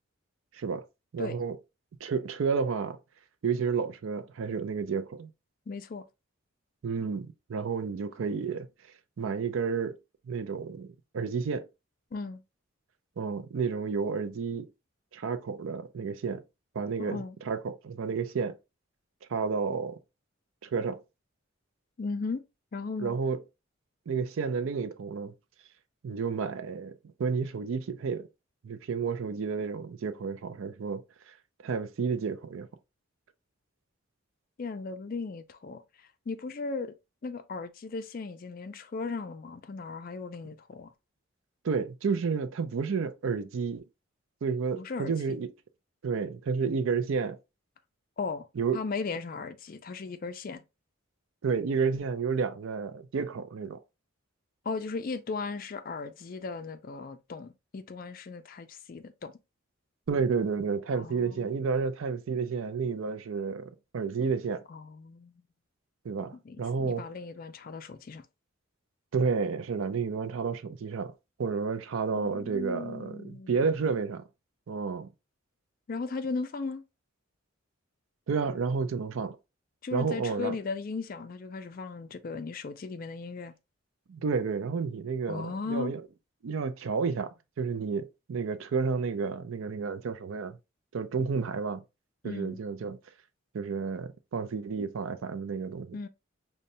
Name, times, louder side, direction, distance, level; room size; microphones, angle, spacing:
voice 1, 0.5-0.8 1.1-1.6 2.0-3.0 3.4-5.3 6.8-8.7 9.2-10.0 10.3-11.7 13.2-14.7 15.1-16.4 16.7-18.6 19.3-20.0 20.6-21.0 23.0-23.4 24.1-25.3 26.0-28.3 28.6-31.3 31.6-32.7 41.6-43.8 44.4-45.5 46.0-47.4 48.6-48.8 51.4-53.8 60.1-64.6 66.0-67.1 69.1-71.1 71.4-74.2 74.7-75.1 78.3-79.4 79.9-80.6 84.1-86.0 86.4-90.6 90.9-91.8 92.2-93.0 93.5-96.0, right 5 dB, 70° right, 0.4 m, -31 dB
voice 2, 5.7-6.0 12.1-12.4 17.0-17.4 22.0-22.4 22.7-23.2 34.6-36.9 37.2-40.9 44.7-45.1 48.2-48.5 48.7-50.6 54.7-59.3 60.9-61.5 64.7-65.3 66.2-68.3 72.1-73.6 75.9-76.8 79.8-83.5 85.3-85.9 92.2-92.6 95.9-96.1, left 4 dB, 40° left, 0.4 m, -37 dB
5.2 x 2.2 x 2.6 m
head